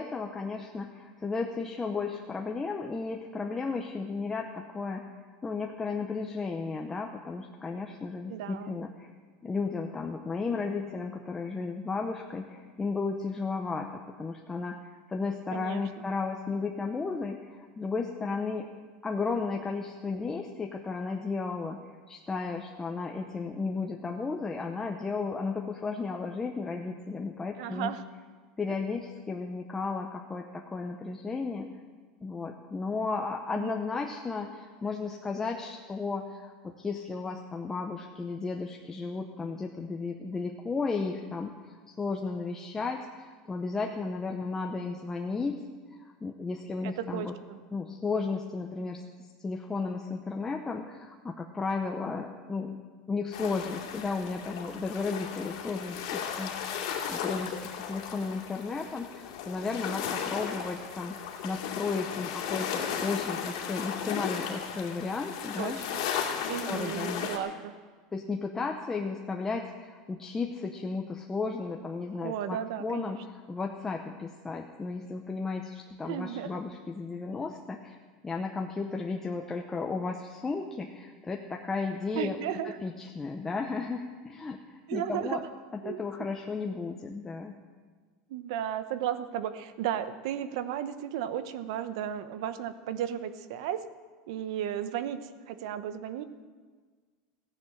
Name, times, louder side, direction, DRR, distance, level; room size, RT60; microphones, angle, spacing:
voice 1, 0.0-5.0 5.4-9.1 9.4-18.7 19.0-21.8 22.1-27.9 28.6-31.8 32.2-45.6 45.9-47.4 47.7-49.0 49.4-52.8 53.1-56.7 57.1-65.8 66.6-67.3 68.1-73.2 73.5-78.0 78.2-82.4 82.6-85.4 85.7-87.6, left 4 dB, 15° left, 2 dB, 0.9 m, -34 dB
voice 2, 8.3-8.8 15.5-16.1 27.6-28.1 33.5-33.8 46.8-47.6 65.6-66.0 66.5-67.7 72.2-73.1 76.0-76.6 82.1-82.7 84.9-85.4 85.8-86.0 88.3-93.8 94.3-96.2, right 10 dB, 75° right, 12 dB, 1.0 m, -34 dB
sound 1, 53.3-67.4, left 8 dB, 75° left, 2.6 m, -35 dB
15.0 x 10.5 x 7.4 m, 1.5 s
supercardioid pair, 140°, 3 cm